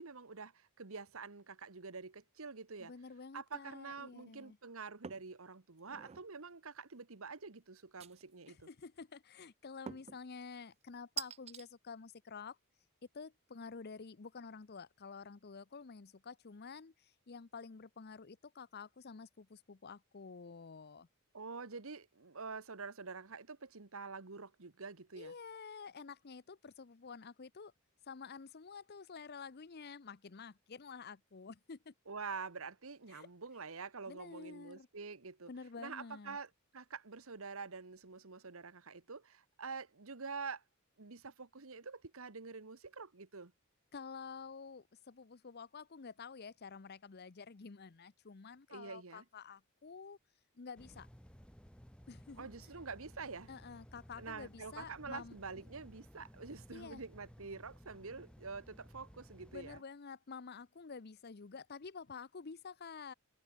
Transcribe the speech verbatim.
memang udah kebiasaan Kakak juga dari kecil gitu ya? Bener banget, Apa Kak, karena iya. mungkin pengaruh dari orang tua atau memang Kakak tiba-tiba aja gitu suka musiknya itu? Kalau misalnya kenapa aku bisa suka musik rock, itu pengaruh dari bukan orang tua. Kalau orang tua aku lumayan suka, cuman yang paling berpengaruh itu kakak aku sama sepupu-sepupu aku. Oh jadi, eee, saudara-saudara Kakak itu pecinta lagu rock juga gitu ya? Iya, enaknya itu persepupuan aku itu samaan semua tuh selera lagunya, makin-makin lah aku. Wah, berarti nyambung lah ya kalau ngomongin Bener, musik gitu. bener Nah, banget. apakah Kakak bersaudara dan semua-semua saudara Kakak itu, eee, juga bisa fokusnya itu ketika dengerin musik rock gitu? Kalau sepupu-sepupu aku, aku nggak tahu ya cara mereka belajar gimana, cuman Iya kalau iya. kakak aku nggak bisa. Oh justru nggak bisa ya? Heeh, kakak aku Nah, nggak kalau bisa, Kakak malah mam sebaliknya bisa justru iya, menikmati rock sambil, eee, tetap fokus gitu ya? bener banget, mama aku nggak bisa juga, tapi papa aku bisa, Kak.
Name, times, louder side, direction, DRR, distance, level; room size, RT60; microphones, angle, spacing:
voice 1, 0.0-2.9 3.3-8.7 21.3-25.3 32.1-35.5 35.8-40.6 41.0-43.5 48.7-49.2 52.4-53.5 54.2-59.8, right 4 dB, 65° right, 1.3 m, -47 dB
voice 2, 2.8-4.6 8.5-12.6 13.1-21.1 25.2-27.7 28.1-31.9 33.1-33.3 34.1-34.9 35.5-36.4 43.9-50.2 50.5-51.1 52.1-52.5 53.5-55.4 56.7-57.0 59.5-63.1, left 5 dB, 45° left, 0.7 m, -50 dB
sound 1, 5.0-5.3 5.8-6.3 8.0-8.5 9.9-10.2 11.2-11.6, right 9 dB, 30° right, 0.4 m, -45 dB
sound 2, 50.8-59.8, equal, 5° left, 2.1 m, -58 dB
open air
head